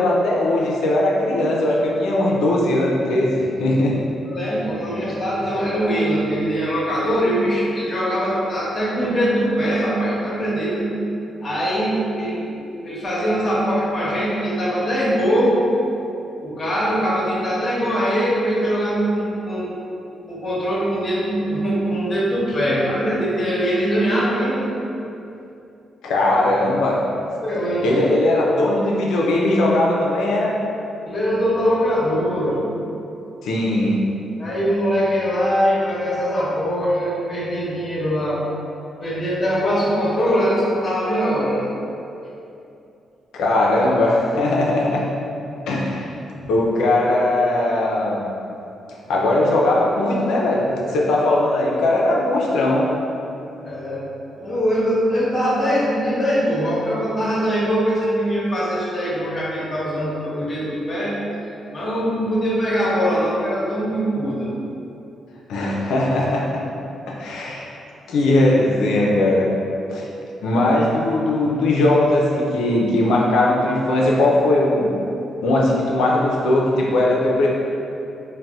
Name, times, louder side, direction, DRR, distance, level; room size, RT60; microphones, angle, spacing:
voice 1, 0.0-4.0 26.0-27.0 27.8-30.5 33.4-34.1 43.3-45.0 45.7-46.1 46.5-48.2 49.1-52.9 65.5-66.4 67.1-67.7 68.1-69.5 69.9-70.1 70.4-74.9 75.4-77.5, left 1 dB, 85° left, -3 dB, 0.5 m, -19 dB
voice 2, 4.2-11.0 11.4-15.6 16.4-19.7 20.3-24.8 27.4-27.9 31.1-32.8 34.4-38.4 39.0-41.6 53.6-54.1 54.4-61.2 61.7-64.5, equal, 45° left, -6 dB, 0.9 m, -22 dB
3.9 x 2.1 x 2.3 m, 2.8 s
cardioid pair, 75°, 0 cm